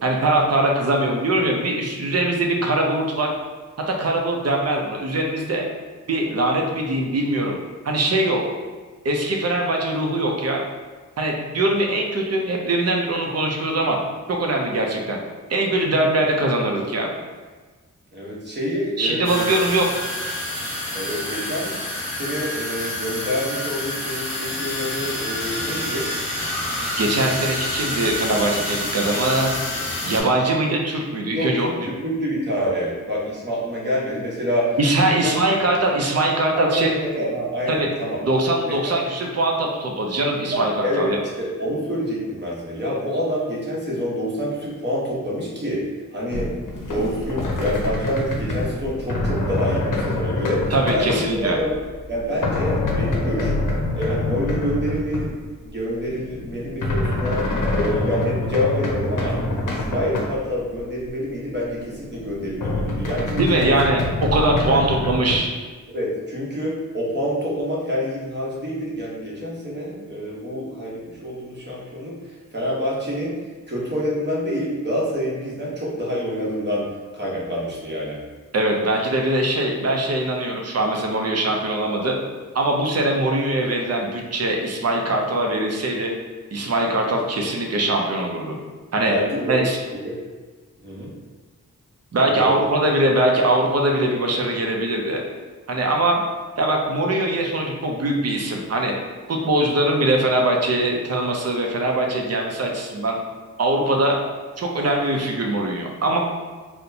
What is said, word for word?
Hani taraftarla kızamıyorum. Diyorum ya, bir üst, üzerimizde bir kara bulut var. Hatta kara bulut denmez buna. Üzerimizde bir lanet mi diyeyim bilmiyorum. Hani şey yok. Eski Fenerbahçe ruhu yok ya. Hani diyorum ya, en kötü, hep derinden bir onu konuşuyoruz ama çok önemli gerçekten. En kötü derbilerde kazanırdık ya. Evet, şeyi... Şimdi evet. Bakıyorum yok. Evet, hocam. Şimdi göstermiş olduğunuz geçen seneki kimdi Fenerbahçe teknik adamı? Yabancı mıydı, Türk müydü? İlk önce o Türk müydü bir tane. Bak ismi aklıma gelmedi. Mesela... İsmail, İsmail Kartal, İsmail Kartal şey... Aynen, tabii tamam. doksan doksan küsur puan topladı canım İsmail Kartal. Evet, işte onu söyleyecektim ben sana. Ya bu adam geçen sezon doksan küsur puan toplamış ki hani doğrusu yani Kartal geçen sezon çok çok daha iyi bir sezona göre. Tabii yani, kesinlikle. Yani bence benim görüşüm. Yani oyun gönderimi, gönderilmeli bir sorusuna ben de bir cevap veriyorum ama İsmail Kartal gönderilmeli miydi? Bence kesinlikle gönderilmeli. Yani, değil mi? Yani o kadar puan toplamış. Evet, çünkü o puan toplamak her yiğidin harcı değildir. Yani geçen sene e, bu kaybetmiş olduğumuz şampiyonun Fenerbahçe'nin kötü oynadığından değil, Galatasaray'ın bizden çok daha iyi oynadığından kaynaklanmıştı yani. Evet, belki de bir de şey, ben şeye inanıyorum şu an mesela Mourinho şampiyon olamadı. Ama bu sene Mourinho'ya verilen bütçe İsmail Kartal'a verilseydi, İsmail Kartal kesinlikle şampiyon olurdu. Hani ben... Belki Avrupa'da bile, belki Avrupa'da bile bir başarı gelebilirdi. Hani ama ya bak, Mourinho'ya sonuçta çok büyük bir isim. Hani futbolcuların bile Fenerbahçe'yi tanıması ve Fenerbahçe'ye gelmesi açısından Avrupa'da çok önemli bir figür Mourinho. Ama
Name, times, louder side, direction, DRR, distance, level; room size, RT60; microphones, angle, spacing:
voice 1, 0.0-3.3 3.9-5.6 6.1-7.6 7.8-8.4 9.0-10.6 11.2-14.0 14.3-15.2 15.5-17.1 19.0-19.9 27.0-29.5 30.0-31.7 34.8-36.9 37.7-37.9 38.2-41.2 50.7-51.6 63.3-65.5 78.5-82.2 82.5-86.1 86.5-88.6 88.9-89.1 89.5-89.8 92.1-95.2 95.7-96.2 96.6-98.9 99.3-103.2 103.6-104.2 104.6-106.2, right 1 dB, 50° right, 1 dB, 0.6 m, -22 dB
voice 2, 18.1-19.5 20.9-26.1 31.3-34.8 35.1-35.3 36.5-38.2 38.7-38.9 40.5-41.1 41.4-45.9 46.1-46.5 46.8-51.8 52.1-53.6 53.9-55.3 55.6-59.4 59.7-63.8 64.7-64.8 65.9-72.2 72.5-73.3 73.7-76.9 77.1-78.2 89.1-89.6 90.0-90.2 90.8-91.1 92.2-92.6, equal, 35° right, -6 dB, 1.0 m, -27 dB
sound 1, 19.2-30.2, left 1 dB, 40° left, 0.9 m, -28 dB
sound 2, 46.3-55.4 56.1-60.4 60.8-60.9 61.1-61.2 61.9-65.4, left 2 dB, 80° left, 0.6 m, -25 dB
4.2 x 2.1 x 2.7 m, 1.4 s
wide cardioid pair, 105°, 31 cm